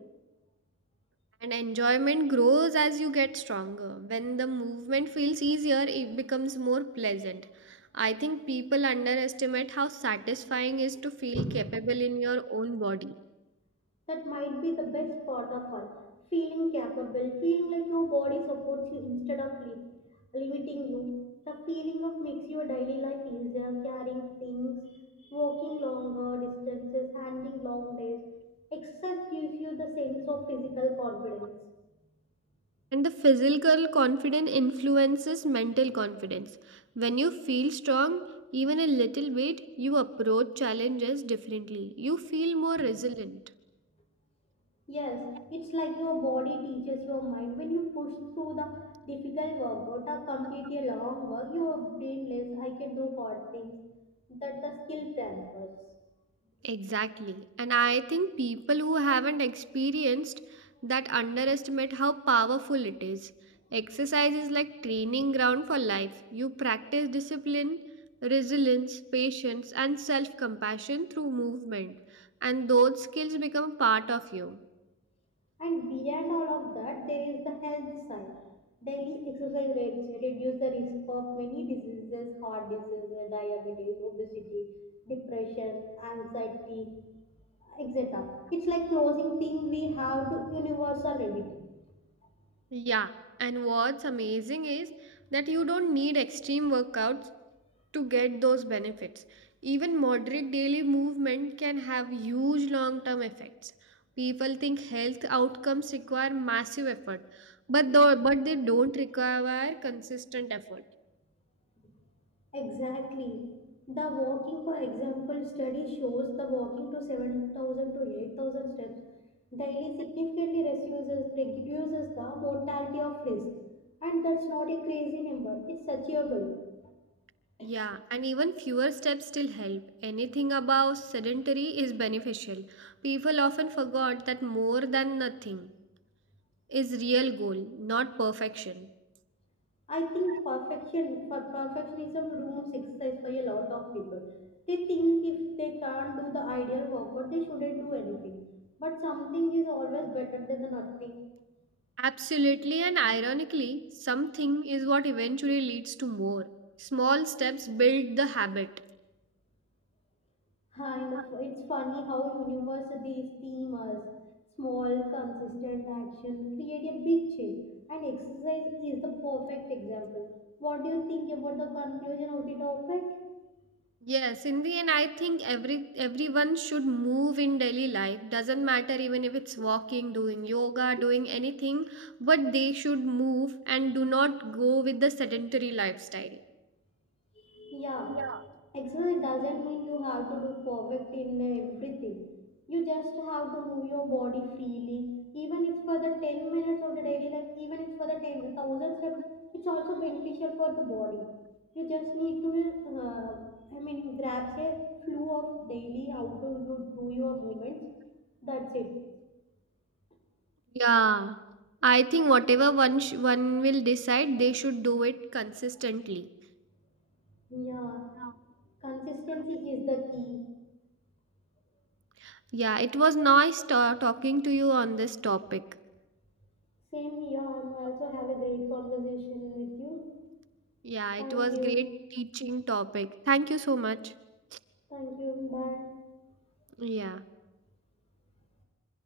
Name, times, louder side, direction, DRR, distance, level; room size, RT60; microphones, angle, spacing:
voice 1, 1.4-13.1 32.9-38.2 38.5-43.4 56.6-60.3 60.8-63.3 63.7-67.8 68.2-72.0 72.4-74.6 92.7-93.1 93.4-94.9 95.3-97.2 97.9-99.1 99.6-103.7 104.2-107.2 107.7-110.8 127.6-135.7 136.7-138.9 140.3-140.4 152.0-156.5 156.8-158.7 174.0-186.4 188.1-188.4 210.7-211.4 211.8-216.3 218.2-218.3 219.4-219.5 222.2-225.6 230.8-231.9 232.1-234.1 236.8-237.2, right 3 dB, 65° right, 16 dB, 1.1 m, -28 dB
voice 2, 14.1-15.9 16.3-19.8 20.3-21.2 21.5-24.8 25.3-28.3 28.7-31.5 44.9-48.7 49.0-53.8 54.3-55.7 75.6-78.3 78.8-84.6 85.1-86.9 87.7-91.6 112.5-113.4 113.9-119.0 119.5-123.5 124.0-126.5 127.6-127.7 139.9-144.2 144.7-148.4 148.8-151.2 160.7-164.0 164.6-167.6 167.9-170.3 170.6-173.1 187.5-188.3 188.7-192.2 192.7-199.2 199.5-201.3 201.7-203.4 203.7-204.8 205.1-207.8 208.4-208.9 217.5-218.2 218.8-220.4 226.9-230.1 231.2-231.8 234.9-235.9, equal, 30° left, 6 dB, 6.1 m, -33 dB
27.0 x 26.0 x 8.4 m, 0.99 s
head